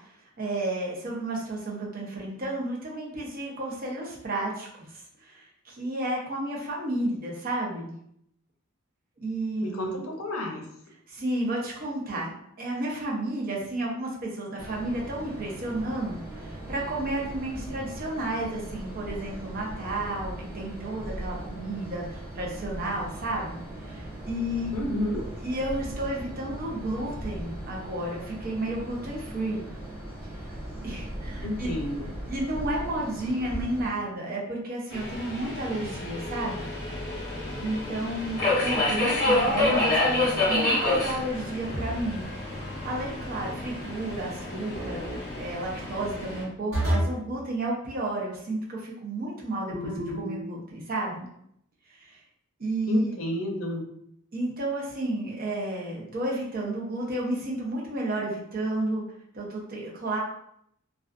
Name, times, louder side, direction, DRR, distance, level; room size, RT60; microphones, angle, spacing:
voice 1, 0.4-7.9 9.2-10.0 11.1-24.7 25.4-29.6 30.8-31.7 32.3-36.7 37.6-42.2 42.8-45.0 45.4-49.9 50.2-51.3 51.9-52.2 52.6-53.2 54.3-59.0 59.3-60.2, right 1 dB, 45° right, -3 dB, 0.6 m, -32 dB
voice 2, 9.6-10.6 24.7-25.3 31.4-32.1 52.9-53.8, left 1 dB, 70° left, 2 dB, 0.5 m, -31 dB
sound 1, 14.6-33.9, right 1 dB, 10° right, 0.9 m, -39 dB
Subway metro underground, 34.9-46.4, left 2 dB, 20° left, 1.3 m, -28 dB
sound 2, 41.7-42.2 44.7-45.2 46.7-47.3 49.7-50.4, right 1 dB, 70° right, 0.8 m, -29 dB
2.4 x 2.3 x 2.3 m, 0.74 s
head